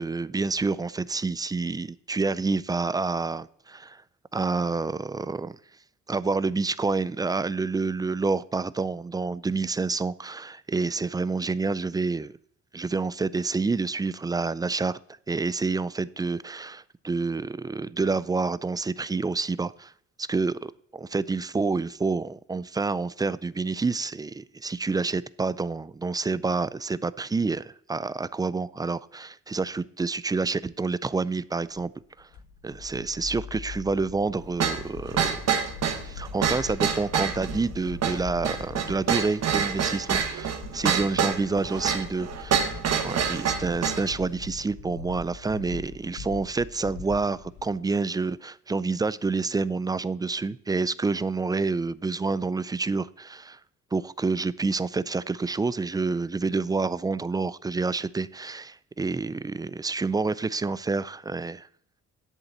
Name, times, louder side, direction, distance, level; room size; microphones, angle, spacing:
voice 1, 0.0-4.0 4.3-5.6 6.1-12.3 12.7-15.0 15.3-19.9 20.2-31.9 32.2-32.3 32.6-35.4 36.0-42.6 43.0-53.6 53.9-61.7, right 4 dB, 15° right, 0.3 m, -28 dB
sound 1, 31.8-47.7, left 5 dB, 80° left, 1.1 m, -42 dB
sound 2, 34.6-44.1, right 7 dB, 55° right, 1.2 m, -27 dB
11.0 x 4.0 x 7.1 m
cardioid pair, 90°, 30 cm